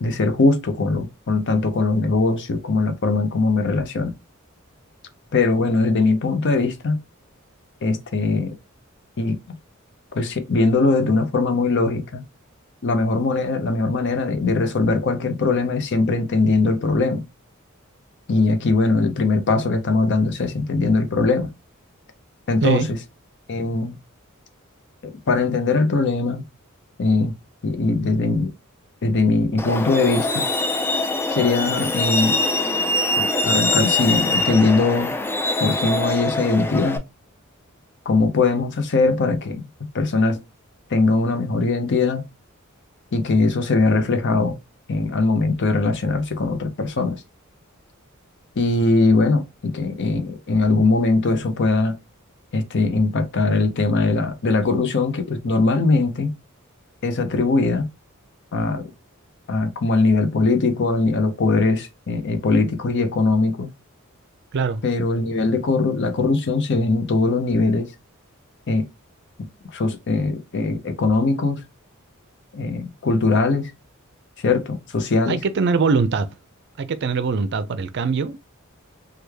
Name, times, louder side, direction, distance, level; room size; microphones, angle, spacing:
voice 1, 0.0-4.1 5.3-7.0 7.8-8.5 9.2-9.4 10.1-12.2 12.8-17.2 18.3-21.5 22.5-23.0 23.5-24.0 25.0-26.4 27.0-27.3 27.6-28.5 29.0-30.4 31.3-32.4 33.2-35.1 35.6-37.0 38.1-39.7 39.9-40.4 40.9-42.2 43.1-44.6 44.9-47.2 48.6-52.0 52.5-56.3 57.0-57.9 58.5-58.9 59.5-63.7 64.8-67.9 68.7-68.9 69.7-71.6 72.5-73.7 74.4-75.4, left 3 dB, 60° left, 0.6 m, -21 dB
Truck, 29.6-37.0, left 2 dB, 10° left, 0.3 m, -23 dB
voice 2, 64.5-64.8 75.3-76.3 76.8-78.4, right 4 dB, 55° right, 0.4 m, -22 dB
3.4 x 2.3 x 3.2 m
head